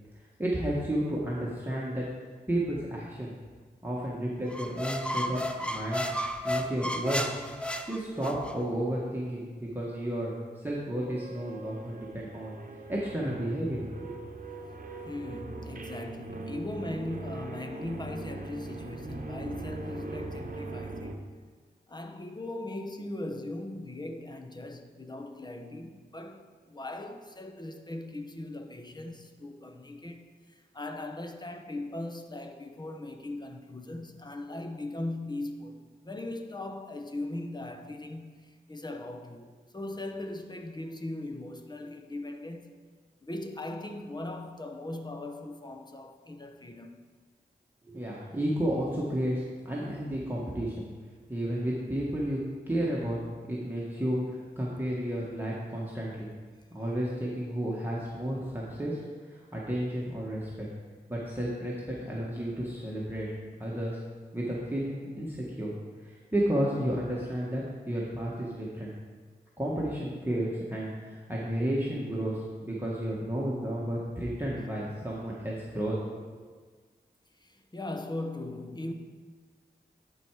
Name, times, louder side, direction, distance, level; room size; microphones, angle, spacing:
voice 1, 0.4-2.1 2.5-3.3 3.8-6.0 6.4-7.2 7.9-10.3 10.6-12.6 12.9-14.2 47.9-50.9 51.3-52.4 52.7-53.2 53.5-56.3 56.7-60.7 61.1-63.3 63.6-64.0 64.3-65.7 66.0-68.9 69.6-76.2, right 1 dB, 10° right, 1.7 m, -32 dB
sound 1, 4.5-8.6, equal, 5° left, 0.7 m, -33 dB
sound 2, 11.0-21.1, right 2 dB, 50° right, 1.1 m, -41 dB
voice 2, 15.1-21.3 21.9-42.8 43.2-47.0 74.5-74.6 77.4-78.9, left 2 dB, 25° left, 1.0 m, -39 dB
11.0 x 4.8 x 4.8 m
cardioid pair, 45°, 17 cm